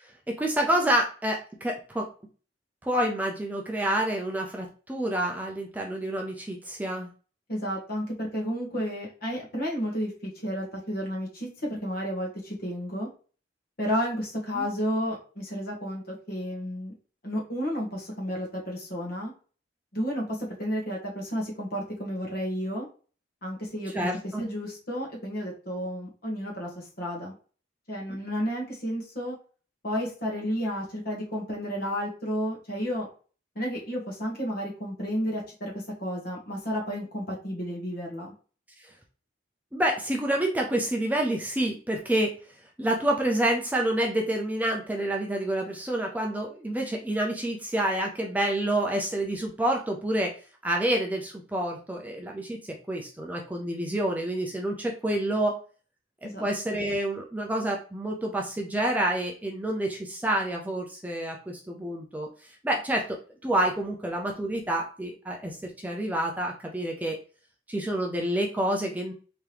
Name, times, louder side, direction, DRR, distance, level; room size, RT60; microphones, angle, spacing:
voice 1, 0.0-2.1 2.8-7.1 14.5-14.7 23.9-24.4 28.1-28.2 38.8-38.9 39.7-42.4 42.8-55.6 56.4-67.2 67.7-69.1, right 1 dB, 10° right, 0 dB, 0.4 m, -28 dB
voice 2, 7.5-13.1 13.8-16.9 17.2-19.3 19.9-22.8 23.4-24.1 24.4-27.3 27.9-29.3 29.8-33.1 33.5-35.7 36.0-38.3 56.2-56.5, equal, 50° left, -3 dB, 1.5 m, -32 dB
3.5 x 3.0 x 3.3 m, 0.39 s
head